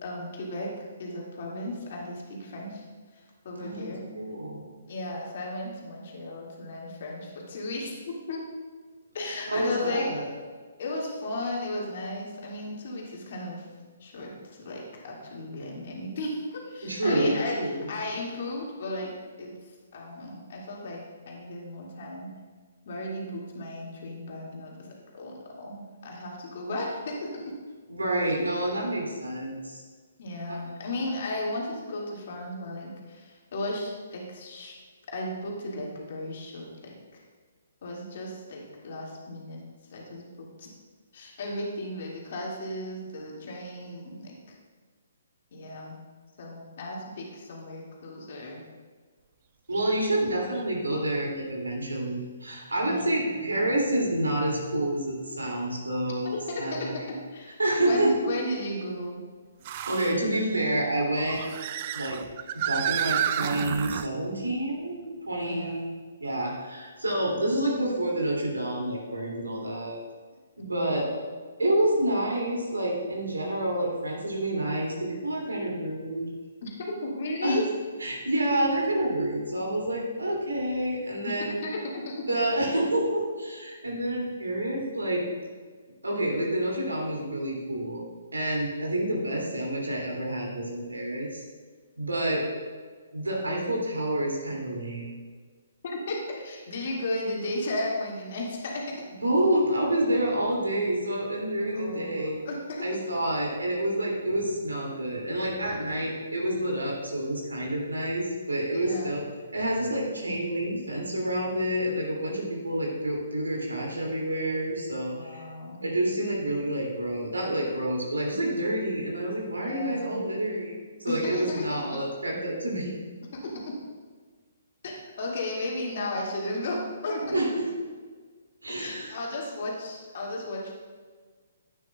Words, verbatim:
um, Quebec is a province and they speak French over there. Oh. Yeah, so I went to Montreal to learn French for two weeks. How And it was was like, that? it was fun, it was nice. I mean, two weeks is kind of short to like actually learn anything. I mean, True, I, true. I improved, but like, it's, I don't know. I felt like I needed more time. But I already booked my train back and I was just like, oh no, I have to go back. Right, no, that makes sense. Yeah, I mean, I wanted to go to France, but like, it was like sh I booked it like very short. Like, it was just like last minute. I just booked everything, like the classes, the train, like yeah. So I have to pick somewhere closer. Well, you should definitely go there like eventually. I would say Paris is not as cool as it sounds though, sadly. When where did you go? Okay, to be fair, I went like back in like twenty seventeen, twenty, Yeah. yeah. So this is like before the Notre Dame like burned and all that. But it was nice, like in general, like France is really nice. The people are kind of rude. Really? Yeah, they're kind of rude. So I was like, okay. And then the and then in Paris, like okay, like the Notre Dame was really cool. And I think the best sandwich I ever had was in Paris. But the Eiffel Tower is kind of lame. Did you go in the daytime or in the nighttime? Both. I was there all day. So and during the day, Oh. I saw it and it was like it was not good. And like at night, it was lit up, so it was kind of nice, but it was Yeah. still it has this like chain link fence around it. Like a bunch of people like threw threw their trash everywhere. So Wow. it just seemed like really like gross. Not like gross, but like just like dirty. And I was like, why are you guys all Yeah. glittery? So like it was not well described that to me. Okay, maybe now I shouldn't go. I'll just watch I'll just watch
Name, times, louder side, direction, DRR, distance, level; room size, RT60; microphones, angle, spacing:
voice 1, 0.0-2.8 3.1-4.0 4.9-8.4 9.1-10.1 10.8-13.6 14.0-14.3 14.6-19.1 19.4-21.0 21.3-22.3 22.8-24.9 25.1-27.5 30.2-34.8 35.1-37.0 37.8-39.6 39.9-40.7 41.1-44.4 45.5-46.0 46.4-48.6 49.9-50.0 52.8-53.4 56.2-59.2 65.5-65.8 70.6-71.0 76.6-76.7 77.0-77.6 81.2-81.3 81.6-81.8 82.0-82.1 95.8-99.0 101.7-102.9 108.7-109.2 115.1-115.8 119.6-120.2 121.0-121.8 123.3-123.8 124.8-127.3 128.7-130.7, left 1 dB, 50° left, -3 dB, 2.3 m, -35 dB
voice 2, 3.6-3.9 4.1-4.6 9.5-10.3 16.8-17.9 27.9-29.8 30.5-30.6 49.7-57.0 57.6-58.1 59.9-61.4 61.9-62.2 62.5-70.0 70.6-71.1 71.6-76.2 77.4-77.6 78.0-81.6 82.3-85.2 86.0-88.0 88.3-91.4 92.0-92.4 93.1-95.1 99.2-102.4 102.8-109.2 109.5-115.4 115.8-120.7 121.0-122.9 127.3-127.7 128.6-129.1, right 1 dB, 85° right, -3 dB, 2.7 m, -28 dB
sound 1, 49.7-49.9 50.5-50.6 52.7-52.8 56.3-56.4 59.6-60.2 61.1-64.1, right 10 dB, 40° right, 0.4 m, -31 dB
10.5 x 8.9 x 2.4 m, 1.5 s
figure-of-eight pair, 130°, 0 cm